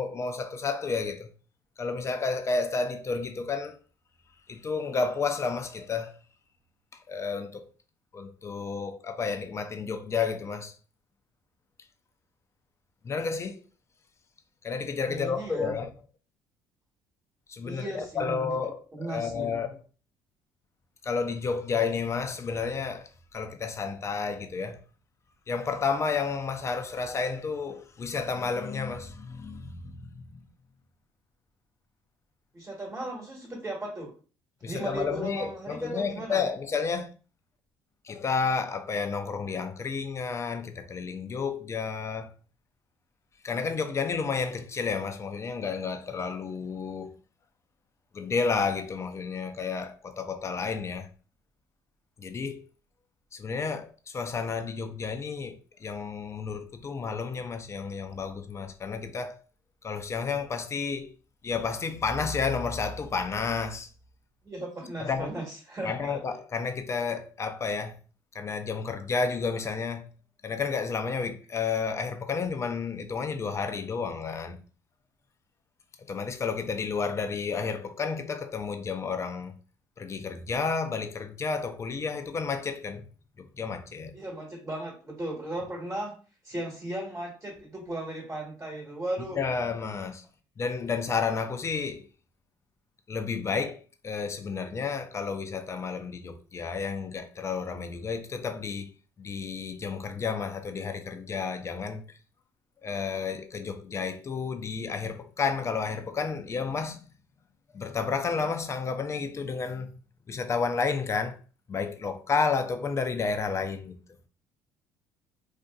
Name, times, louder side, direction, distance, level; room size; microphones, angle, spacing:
voice 1, 0.0-1.3 1.8-3.8 4.5-6.2 7.1-7.7 8.1-10.7 13.0-13.6 14.6-15.9 17.5-19.8 21.0-24.8 25.5-30.4 34.6-37.1 38.0-42.3 43.4-47.1 48.1-51.1 52.2-52.7 53.3-59.4 59.8-61.1 61.4-63.9 65.0-65.4 65.8-68.0 68.3-70.1 70.4-74.6 76.1-79.5 80.0-83.1 83.4-84.1 89.3-90.2 90.6-92.1 93.1-98.9 99.2-102.2 102.8-107.0 107.7-110.0 110.3-111.4 111.7-114.0, left 5 dB, 30° left, 0.4 m, -31 dB
voice 2, 15.1-15.8 17.6-18.6 18.9-19.5 32.5-34.1 34.6-36.4 64.4-66.2 84.1-86.1 86.4-89.4, right 1 dB, 25° right, 1.2 m, -36 dB
2.5 x 2.5 x 2.3 m
supercardioid pair, 70°, 9 cm